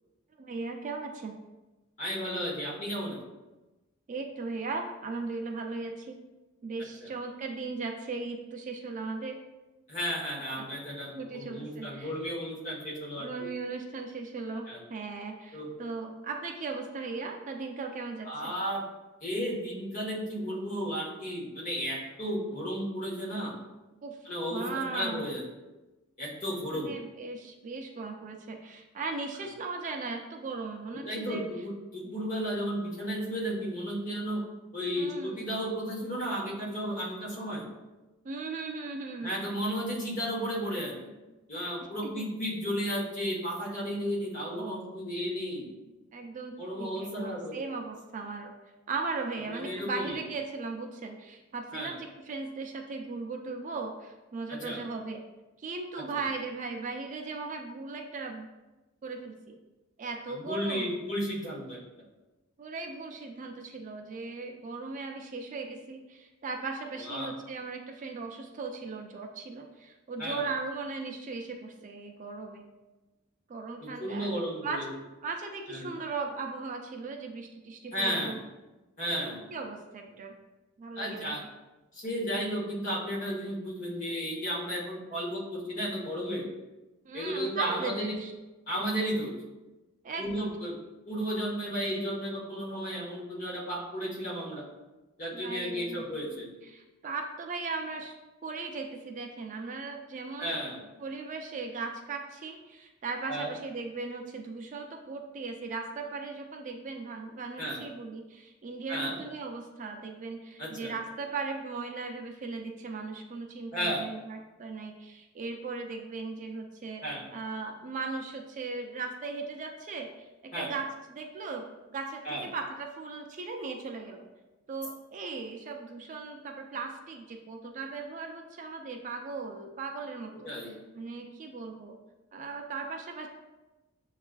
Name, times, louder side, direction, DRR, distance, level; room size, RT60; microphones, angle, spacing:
voice 1, 0.4-1.3 4.1-6.2 6.6-9.4 10.3-10.4 11.2-12.1 13.2-18.5 24.0-24.2 24.5-25.3 26.7-31.4 32.0-32.1 35.0-35.4 38.2-39.3 42.0-42.3 44.5-44.8 46.1-48.5 48.9-55.2 55.6-58.5 59.0-59.6 60.0-60.9 62.6-72.6 73.5-74.3 74.6-74.8 75.2-78.4 79.2-80.4 80.8-81.4 87.0-88.3 90.0-90.5 95.3-96.0 96.7-98.1 98.4-100.6 101.0-117.0 117.3-124.2 124.7-132.0 132.3-133.3, right 4 dB, 40° right, 3 dB, 0.4 m, -38 dB
voice 2, 2.0-3.2 7.0-7.1 9.9-13.3 14.7-14.8 15.5-15.7 18.3-18.8 19.2-23.5 24.2-24.6 24.9-25.4 26.2-26.9 30.9-34.4 34.7-37.6 39.2-40.9 41.5-45.7 46.6-47.5 49.5-50.2 51.7-52.0 54.5-54.8 56.1-56.2 60.3-61.8 67.0-67.3 70.2-70.4 73.8-74.9 75.7-75.9 77.9-78.4 79.0-79.4 80.9-81.4 81.9-86.5 87.1-88.1 88.7-89.3 90.2-90.7 91.0-94.6 95.2-96.5 100.4-100.8 103.3-103.5 107.6-107.8 108.9-109.2 110.6-110.9 113.7-114.0 117.0-117.2 120.5-120.7 122.2-122.4 130.4-130.7, equal, 40° left, -4 dB, 1.1 m, -33 dB
6.9 x 2.4 x 2.3 m, 1.1 s
head